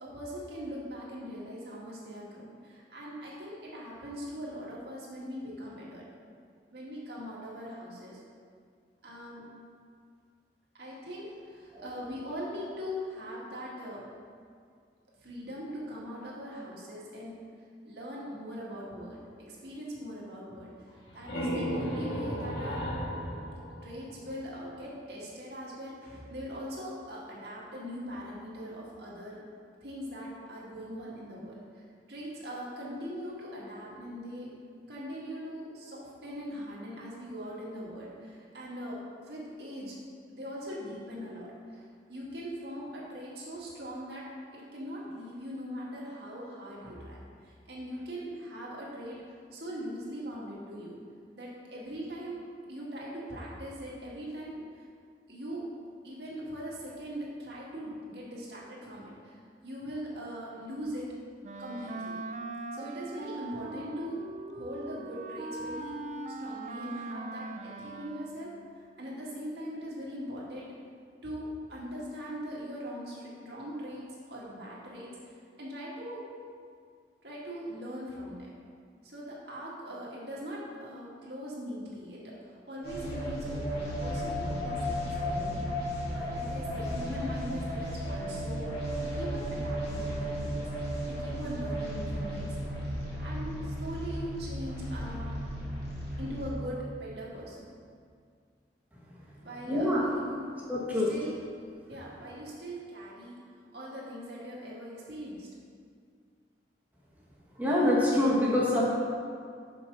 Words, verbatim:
a person can look back and realize how much they have grown. And I think it happens to a lot of us when we become adult, when we come out of our houses. Um, I think uh, we all need to have that uh, freedom to come out of our houses and learn more about world, experience more about world. That is the only way that our traits will uh, get tested as well. They will also uh, adapt a new parameter of other things that are going on in the world. Traits uh, continue to adapt and they continue to soften and harden as we go out in the world. And uh, with age, they also deepen a lot. You can form a trait so strong that it cannot leave you no matter how hard you try. And you can have a trait so loosely bound into you that every time you try to practice it, every time you even for a second try to get distracted from it, you will uh, lose it completely. So it is very important to hold the good traits very strongly and have that ethic in yourself. And at the same time, it is very important to understand the, your wrong, stra- wrong traits or bad traits and try to try to learn from them. So the arc uh, it does not uh, close neatly. It uh, always remains open. A person always learns from it. Uh, like I said, human mind is like a sponge, so you keep on adapting different things, you keep on learning different things, and slowly you change uh, into a good, better person. While uh, Yeah, you so true. still, yeah, while you still carry all the things that you have ever experienced. Yeah, that's true because some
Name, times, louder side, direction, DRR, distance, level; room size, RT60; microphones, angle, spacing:
voice 1, 0.0-6.1 6.7-8.2 9.0-9.5 10.8-14.1 15.2-17.4 17.8-20.7 21.1-22.9 23.8-29.4 29.8-31.8 32.1-34.5 34.9-39.0 39.2-40.0 40.3-44.3 44.5-49.2 49.5-51.0 51.4-52.4 52.7-54.9 55.3-55.6 56.0-61.1 61.6-62.2 62.7-64.2 64.5-66.0 66.4-70.7 71.2-76.2 77.2-78.5 79.0-85.7 86.1-88.7 89.0-90.7 91.1-92.6 93.2-95.3 96.2-97.7 99.4-100.4 101.1-101.4 101.9-103.4 103.7-105.5, equal, 65° right, -5 dB, 1.9 m, -41 dB
sound 1, 20.9-24.5, equal, 90° left, 1.7 m, -35 dB
Wind instrument woodwind instrument, 61.4-68.6, right 2 dB, 40° right, 0.4 m, -40 dB
sound 2, 82.8-96.5, equal, 60° left, 2.1 m, -34 dB
voice 2, 99.7-100.0 100.7-101.1 107.6-108.8, left 1 dB, 10° right, -6 dB, 1.3 m, -25 dB
6.0 x 6.0 x 5.4 m, 2.1 s
head